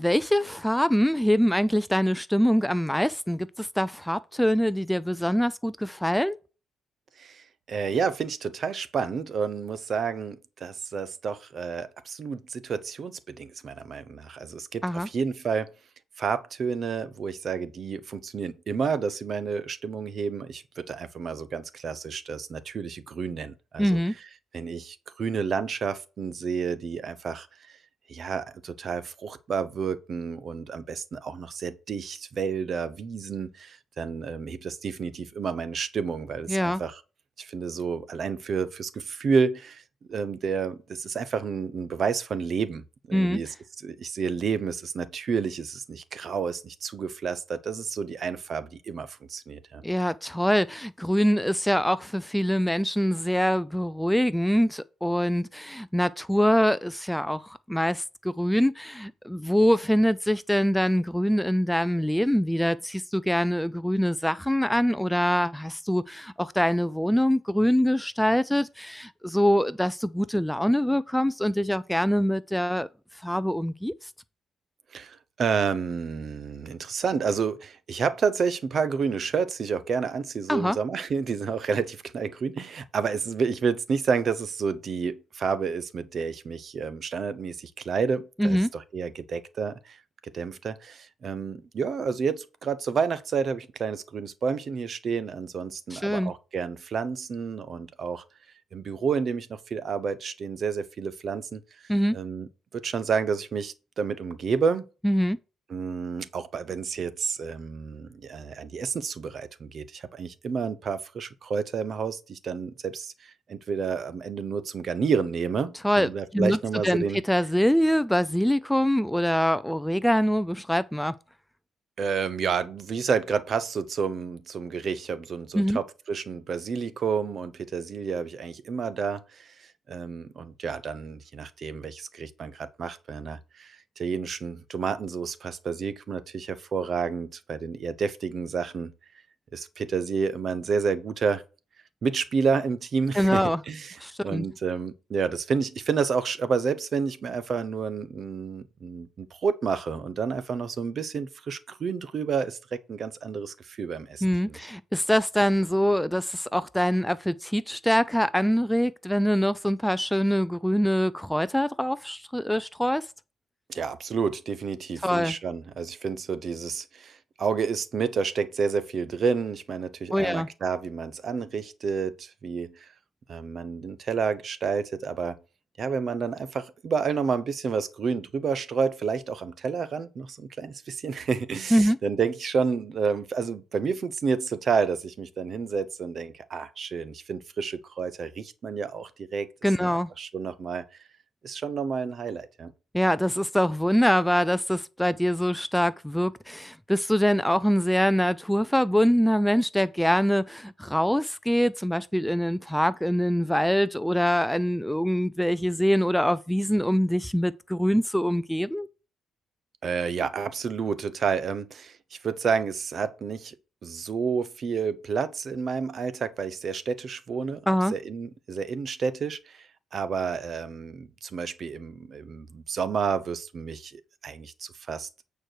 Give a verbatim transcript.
Welche Farben heben eigentlich deine Stimmung am meisten? Gibt es da Farbtöne, die dir besonders gut gefallen? Äh, ja, finde ich total spannend und muss sagen, dass das doch, äh, absolut situationsbedingt ist meiner Meinung nach. Also, es gibt auf Aha. jeden Fall Farbtöne, wo ich sage, die funktionieren immer, dass sie meine Stimmung heben. Ich würde einfach mal so ganz klassisch das natürliche Grün nennen. Also, Mhm. wenn ich grüne Landschaften sehe, die einfach, ja, total fruchtbar wirken und am besten auch noch sehr dicht, Wälder, Wiesen, dann, ähm, hebt das definitiv immer meine Stimmung, weil es Ja. einfach ich finde so allein für fürs Gefühl, ähm, der das ist einfach 'n 'n Beweis von Leben irgendwie. Mhm. Es ist ich sehe Leben, es ist natürlich, es ist nicht grau, es ist nicht zugepflastert. Das ist so die eine Farbe, die immer funktioniert, ja. Ja, toll. Grün ist ja auch für viele Menschen sehr beruhigend und Natur ist ja auch meist grün. Wo findet sich denn dann Grün in deinem Leben wieder? Ziehst du gerne grüne Sachen an oder hast du auch deine Wohnung grün gestaltet, so dass du gute Laune bekommst und dich auch gerne mit der Farbe umgibst? Ähm, interessant. Also, ich habe tatsächlich 'n paar grüne Shirts, die ich auch gerne anziehe, so im Aha. Sommer. Die sind auch relativ knallgrün. Aber es ist ich will jetzt nicht sagen, dass es so die Farbe ist, mit der ich mich, ähm, standardmäßig kleide. Da ist es Mhm. doch eher gedeckter gedämpfter. Ähm, ja, also jetzt grad zur Weihnachtszeit habe ich 'n kleines grünes Bäumchen hier stehen, ansonsten aber Schön. auch gern Pflanzen und auch im Büro, in dem ich noch viel arbeite, stehen sehr, sehr viele Pflanzen. Mhm. Ähm, würde schon sagen, dass ich mich damit umgebe. Mhm. Hm, auch bei wenn's jetzt, ähm, ja, an die Essenszubereitung geht. Ich habe eigentlich immer 'n paar frische Kräuter im Haus, die ich dann selbst entweder am Ende nur zum Garnieren nehme, um Toll. da Wie vielleicht noch nutzt du mal so denn den Petersilie, Basilikum oder Oregano? Beschreib mal. Ähm, ja, wie's halt grad passt so zum zum Gericht. Ich habe so 'n so 'n Mhm. Topf frischen Basilikum und Petersilie habe ich eigentlich immer da. Ähm, und ja, dann je nachdem, welches Gericht man grad macht, bei 'ner italienischen Tomatensoße passt Basilikum natürlich hervorragend. Bei den eher deftigen Sachen ist Petersilie immer 'n sehr, sehr guter Mitspieler im Team. Genau, stimmt. Und, ähm, ja, das finde ich ich finde das auch sch aber selbst wenn ich mir einfach nur 'n 'n 'n 'n Brot mache und dann einfach noch so 'n bisschen frisch grün drüber, ist direkt 'n ganz anderes Gefühl beim Essen, Mhm. finde ich. Ist das dann so, dass es auch deinen Appetit stärker anregt, wenn du noch so 'n paar schöne grüne Kräuter drauf str äh, streust? Ja, absolut, definitiv, finde ich Toll. schon. Also, ich finde so dieses Auge isst mit, da steckt sehr, sehr viel drin. Ich meine natürlich Oh einmal ja. klar, wie man's anrichtet, wie, ähm, man den Teller gestaltet, aber ja, wenn man dann einfach überall noch mal 'n bisschen was grün drüber streut, vielleicht auch am Tellerrand noch so 'n kleines bisschen, Mhm. dann denke ich schon ähm, also, bei mir funktioniert's total, dass ich mich dann hinsetze und denke: „Ah, schön.“ Ich finde, frische Kräuter riecht man ja auch direkt. Das ist ja Genau. einfach schon noch mal ist schon noch mal 'n Highlight, ja. Ja, das ist doch wunderbar, dass das bei dir so stark wirkt. Bist du denn auch 'n sehr naturverbundener Mensch, der gerne rausgeht, zum Beispiel in den Park, in den Wald oder an irgendwelche Seen oder auf Wiesen, um dich mit Grün zu umgeben? Äh, ja, absolut, total. Ähm, ich würde sagen, es hat nicht so viel Platz in meinem Alltag, weil ich sehr städtisch wohne, auch Aha. sehr innen sehr innenstädtisch. Aber, ähm, zum Beispiel im im Sommer wirst du mich eigentlich zu fast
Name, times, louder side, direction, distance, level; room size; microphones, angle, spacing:
voice 1, 0.0-6.4 14.8-15.1 23.8-24.1 36.5-36.8 43.1-43.4 49.8-72.9 73.2-74.1 80.5-80.8 88.4-88.7 95.9-96.3 101.9-102.2 105.0-105.4 115.8-116.6 116.8-121.1 125.5-125.8 143.1-143.6 144.0-144.4 154.2-163.0 165.0-165.3 170.1-170.5 181.7-182.0 189.6-190.1 192.9-208.9 217.7-217.9, equal, 5° left, 0.4 m, -24 dB
voice 2, 7.2-15.7 16.2-24.0 24.5-27.8 28.1-37.0 37.4-39.8 40.1-43.5 43.8-49.8 74.9-90.0 90.2-98.2 98.7-101.6 102.1-104.9 105.7-117.2 122.0-138.9 139.5-141.4 142.0-144.0 144.2-154.6 163.7-172.9 173.3-175.4 175.8-189.5 189.8-190.8 191.4-192.7 209.8-213.5 213.8-217.6 217.9-225.1, right 6 dB, 55° right, 0.9 m, -30 dB
9.0 x 4.7 x 4.7 m
cardioid pair, 90°, 0 cm